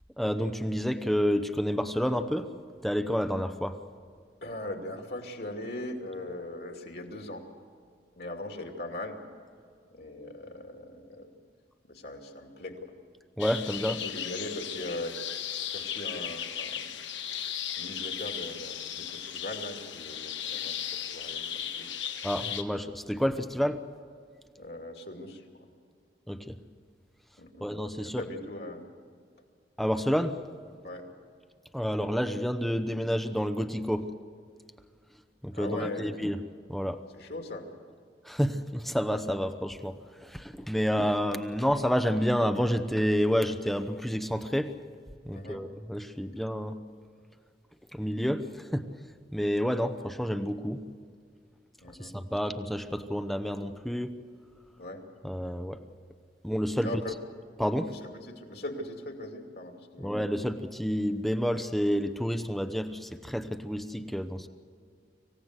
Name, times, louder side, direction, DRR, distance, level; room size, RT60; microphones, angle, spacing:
voice 1, 0.2-2.5 2.8-3.8 13.4-14.0 22.2-23.8 26.3-26.6 27.6-28.2 29.8-30.3 31.7-34.1 35.4-36.4 36.7-37.0 38.2-44.7 45.2-46.8 47.9-48.8 49.3-50.8 52.0-54.2 55.2-55.8 56.4-56.9 57.6-57.9 60.0-64.5, equal, ahead, 8 dB, 0.8 m, -29 dB
voice 2, 4.4-7.4 8.2-9.2 9.9-11.3 11.9-12.9 13.8-15.2 15.7-16.9 17.8-20.8 21.1-21.9 24.6-25.7 27.4-27.7 28.0-28.9 30.8-31.1 35.5-36.2 37.1-37.7 45.3-45.6 51.8-52.1 54.8-55.0 56.8-57.2 57.8-60.1, left 1 dB, 55° left, 3 dB, 2.7 m, -39 dB
sound 1, 13.4-22.6, left 9 dB, 90° left, 1.5 m, -36 dB
26.0 x 16.5 x 8.1 m, 2.2 s
head